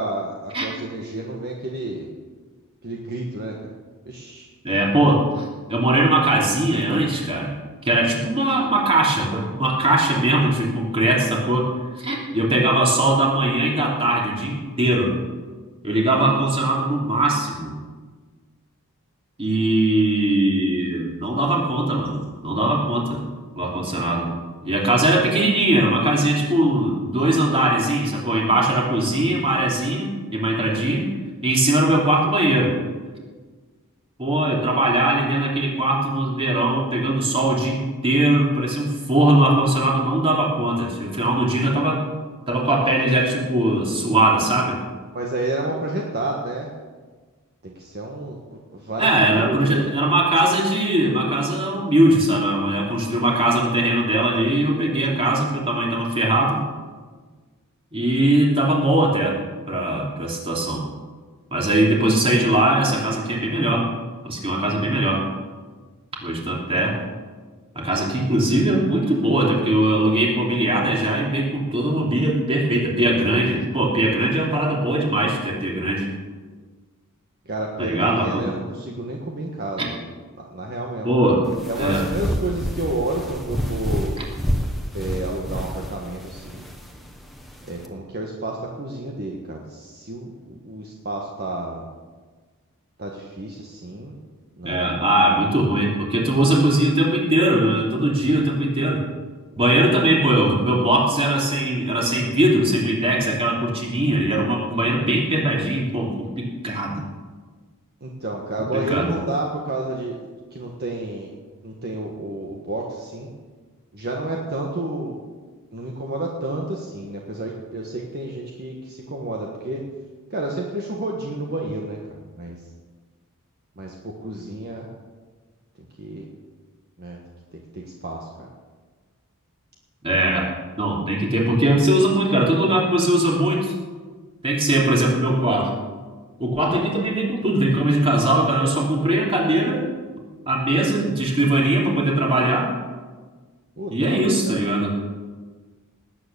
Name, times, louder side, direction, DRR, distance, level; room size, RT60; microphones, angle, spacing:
voice 1, 0.0-2.1 2.8-3.6 4.0-4.5 45.1-46.7 47.6-49.9 77.4-80.0 80.3-81.1 81.7-84.1 84.9-86.7 87.7-91.8 93.0-94.1 94.6-94.9 96.2-96.6 108.0-110.2 110.5-111.3 111.6-113.3 113.9-115.2 115.7-119.8 120.3-122.6 123.8-124.9 126.0-126.3 127.0-127.2 127.5-128.5 143.8-144.6, right 2 dB, 45° right, 0 dB, 1.5 m, -30 dB
voice 2, 4.6-5.4 5.7-7.5 7.8-15.2 15.8-17.8 19.4-23.2 23.5-24.3 24.6-31.1 31.4-32.7 34.2-42.0 42.5-44.8 49.0-56.6 57.9-59.4 59.7-60.8 61.5-63.9 64.2-65.2 66.2-67.0 67.7-76.1 77.8-78.5 79.8-79.9 81.0-81.5 81.8-82.1 84.2-84.3 94.6-99.0 99.6-107.0 108.7-109.1 130.0-130.5 130.8-133.7 134.4-135.7 136.4-139.9 140.5-142.7 143.9-144.9, right 1 dB, 25° right, -1 dB, 3.0 m, -20 dB
sound 1, 81.4-87.9, equal, ahead, 1.3 m, -29 dB
19.0 x 9.0 x 6.9 m, 1.4 s
head